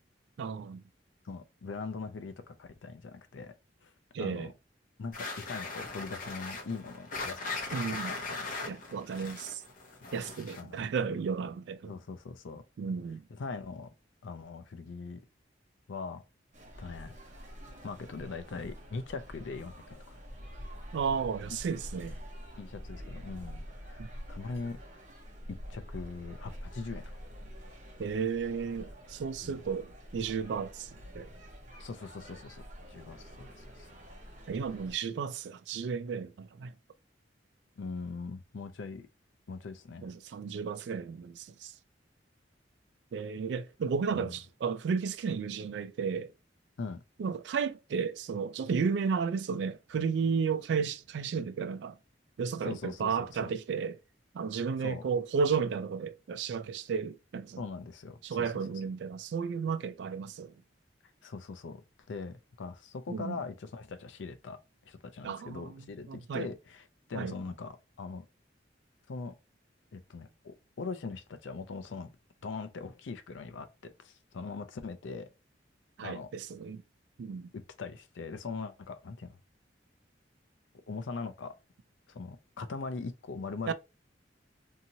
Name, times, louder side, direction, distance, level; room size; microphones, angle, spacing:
voice 1, 0.4-0.8 4.1-4.5 7.7-8.2 8.7-9.6 10.1-11.9 12.8-13.2 20.9-22.2 24.0-24.1 28.0-31.3 34.5-36.7 40.0-41.7 43.1-46.3 47.2-52.0 52.4-54.0 54.3-57.6 58.2-60.5 63.1-63.4 65.2-65.8 66.1-66.5 67.1-67.4 76.0-76.8 77.2-77.5 83.7-83.8, right 6 dB, 65° right, 0.3 m, -33 dB
voice 2, 1.2-3.5 3.8-3.9 4.2-4.5 5.0-8.7 10.0-10.1 10.6-10.9 11.9-12.6 13.3-13.9 14.2-15.2 15.9-16.2 16.8-17.2 17.8-20.2 22.6-24.0 24.3-24.8 25.5-27.1 29.4-29.6 31.8-32.6 32.9-33.9 37.8-39.1 39.5-40.1 44.1-44.3 46.8-47.0 52.6-53.5 54.8-55.0 57.6-58.7 61.2-64.6 64.9-66.8 67.1-68.3 69.1-69.3 69.9-72.1 72.4-75.3 76.0-76.3 77.5-79.4 80.9-81.5 82.1-83.7, left 4 dB, 85° left, 0.4 m, -41 dB
sound 1, 5.1-10.8, left 3 dB, 45° left, 0.8 m, -39 dB
sound 2, 16.5-35.0, equal, 40° right, 1.0 m, -47 dB
2.8 x 2.7 x 2.7 m
head